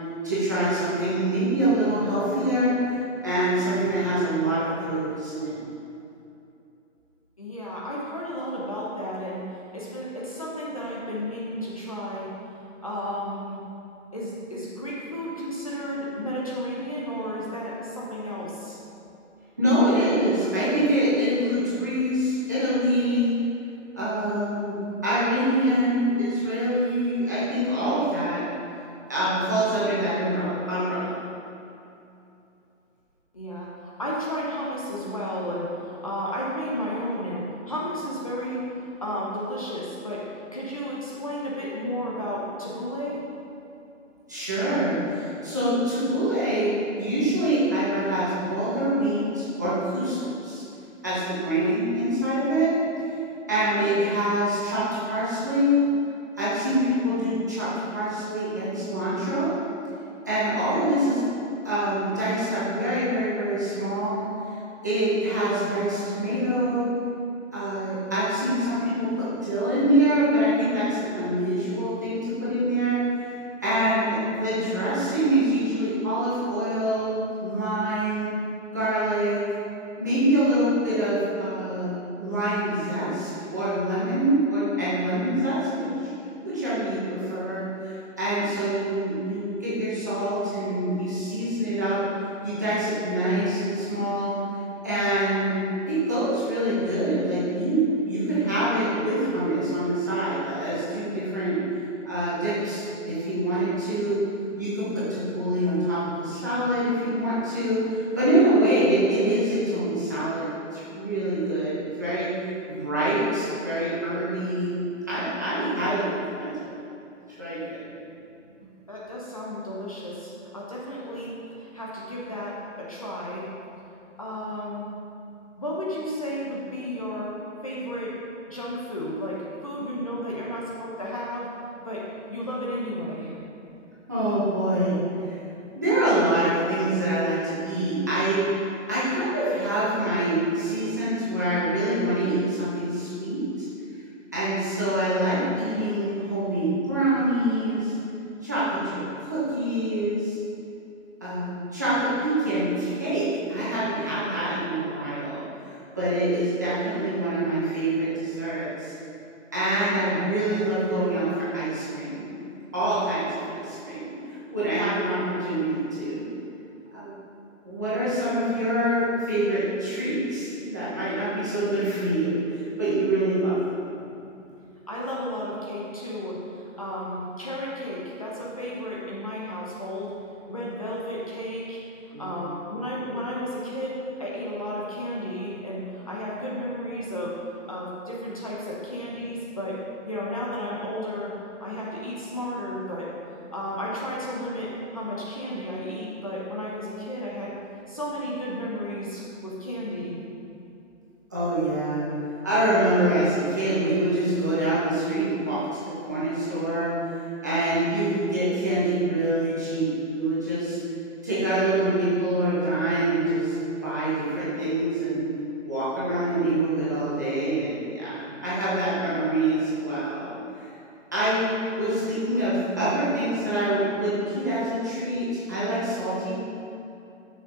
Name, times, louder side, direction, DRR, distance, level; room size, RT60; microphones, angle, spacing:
voice 1, 0.2-5.6 19.6-23.4 23.9-24.8 25.0-28.4 29.1-31.1 44.3-50.2 50.4-50.6 51.0-52.7 53.5-55.8 56.4-59.5 60.2-61.2 61.6-64.2 64.8-66.9 67.5-73.3 73.6-77.1 77.4-78.4 78.7-79.4 80.0-86.1 86.4-92.0 92.4-94.4 94.8-95.6 95.9-101.6 102.0-104.2 104.6-112.3 112.7-114.8 115.1-116.6 117.3-117.8 134.1-135.4 135.7-138.4 138.9-143.4 144.3-147.9 148.4-150.4 151.2-158.9 159.5-162.3 162.7-163.3 163.5-166.3 166.9-167.2 167.6-173.8 182.1-182.4 201.3-202.1 202.4-206.9 207.4-210.8 211.2-213.6 213.8-215.2 215.7-220.6 221.1-221.5 221.8-226.3, right 1 dB, 15° right, -11 dB, 1.2 m, -25 dB
voice 2, 7.4-9.4 9.7-12.3 12.8-13.6 14.1-18.8 33.3-38.6 39.0-40.2 40.5-43.2 118.6-123.5 124.2-124.9 125.6-127.3 127.6-128.1 128.5-129.4 129.6-131.5 131.8-132.0 132.3-133.4 135.4-135.5 173.8-174.5 174.9-180.1 180.5-187.4 187.7-189.8 190.0-191.3 191.6-193.1 193.5-197.5 197.9-200.2, equal, 25° left, -6 dB, 1.0 m, -33 dB
8.5 x 6.5 x 5.2 m, 2.8 s
hypercardioid pair, 180°, 39 cm